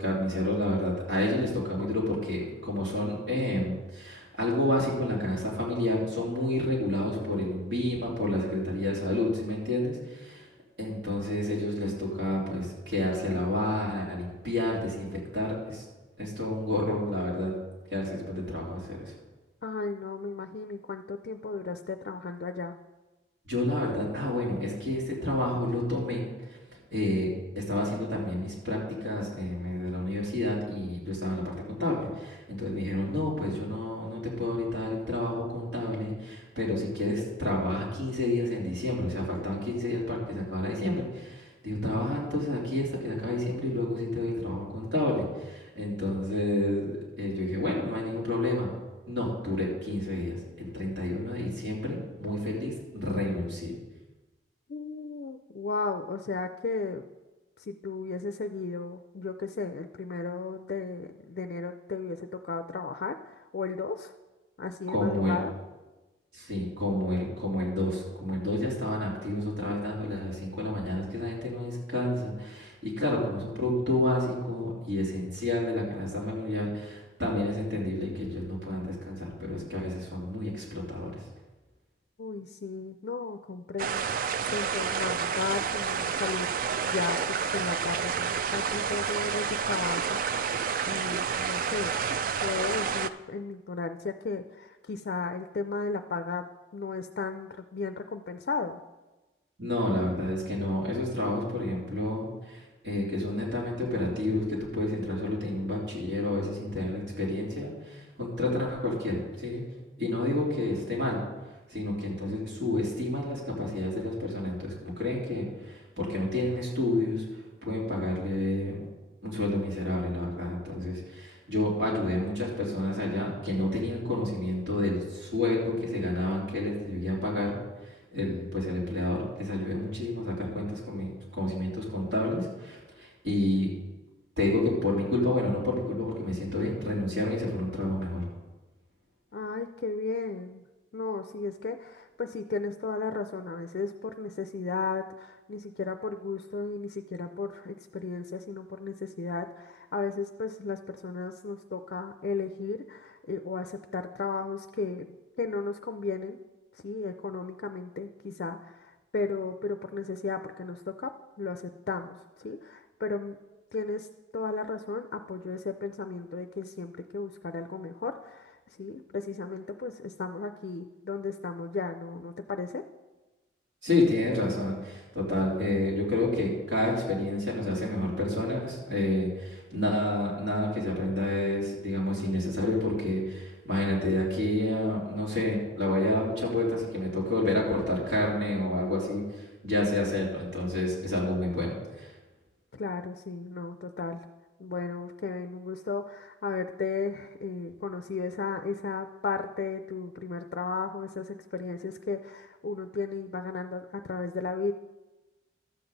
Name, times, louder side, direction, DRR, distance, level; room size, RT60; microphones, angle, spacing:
voice 1, 0.0-10.5 10.8-15.8 16.2-17.5 17.9-19.1 23.4-26.3 26.9-48.7 49.1-53.8 64.9-65.4 66.3-81.1 99.6-109.6 110.0-111.2 111.7-117.2 117.6-118.8 119.2-127.6 128.1-133.7 134.4-138.2 173.8-189.2 189.6-192.1, left 1 dB, 85° right, -4 dB, 3.1 m, -30 dB
voice 2, 19.6-22.8 54.7-57.1 57.6-64.1 64.6-65.5 82.2-86.5 86.8-90.6 90.9-91.9 92.4-96.4 96.7-98.8 139.3-140.6 140.9-156.4 156.8-161.1 161.4-163.4 163.7-164.1 164.3-172.8 192.7-194.2 194.6-204.7, left 4 dB, 60° left, 9 dB, 0.4 m, -34 dB
sound 1, 83.8-93.1, right 6 dB, 50° right, 0.3 m, -29 dB
12.5 x 7.8 x 4.0 m, 1.1 s
head